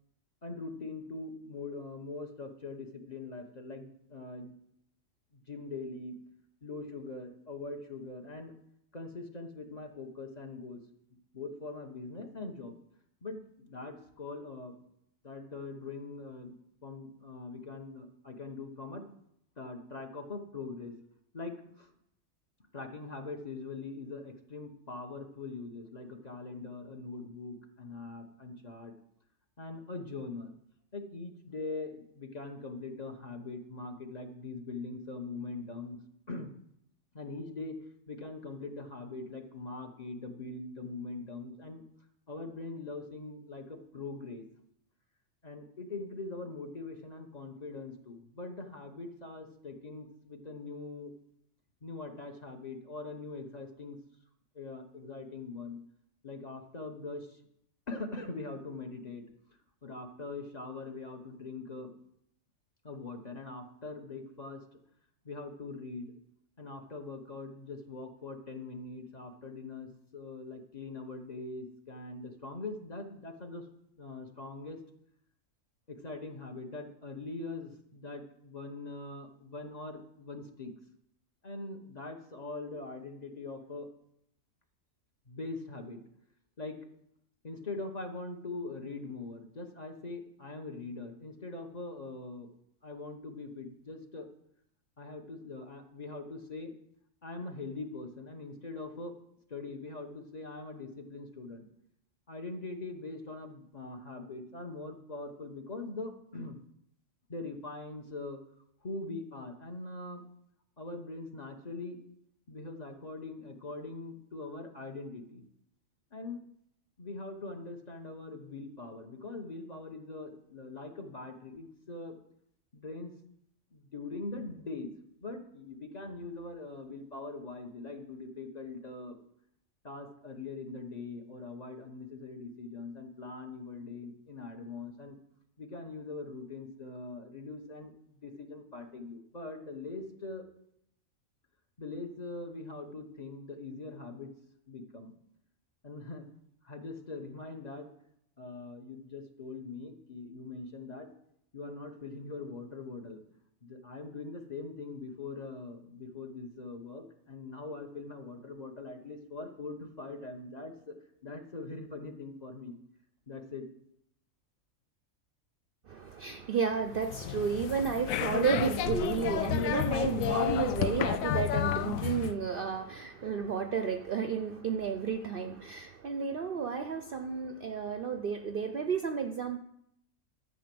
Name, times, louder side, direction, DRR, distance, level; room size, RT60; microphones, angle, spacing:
voice 1, 0.4-4.5 5.3-6.2 6.6-8.5 8.9-10.8 11.1-12.7 13.2-14.8 15.2-16.5 16.8-19.1 19.6-20.9 21.3-21.9 22.7-28.9 29.6-30.5 30.9-36.0 36.3-36.5 37.1-41.8 42.3-44.4 45.4-51.1 51.8-54.0 54.5-55.8 56.2-57.4 57.9-59.2 59.8-61.9 62.8-64.6 65.2-66.1 66.6-73.7 74.0-74.8 75.9-80.7 81.4-83.9 85.3-86.0 86.6-86.9 87.4-92.5 92.8-94.3 95.0-96.7 97.2-99.2 99.5-101.7 102.3-106.6 107.3-108.4 108.8-110.2 110.8-112.0 112.5-115.4 116.1-116.5 117.0-122.2 122.7-123.1 123.7-124.9 125.2-129.2 129.8-135.2 135.6-140.5 141.8-144.3 144.7-145.1 145.8-146.3 146.6-147.9 148.4-151.1 151.5-153.2 153.6-161.0 161.2-162.8 163.3-163.7, left 3 dB, 35° left, 4 dB, 1.1 m, -42 dB
voice 2, 165.9-179.6, right 6 dB, 55° right, 7 dB, 0.6 m, -32 dB
sound 1, 166.9-172.4, left 11 dB, 80° left, 1.0 m, -31 dB
12.5 x 5.8 x 7.7 m, 0.75 s
omnidirectional pair, 1.4 m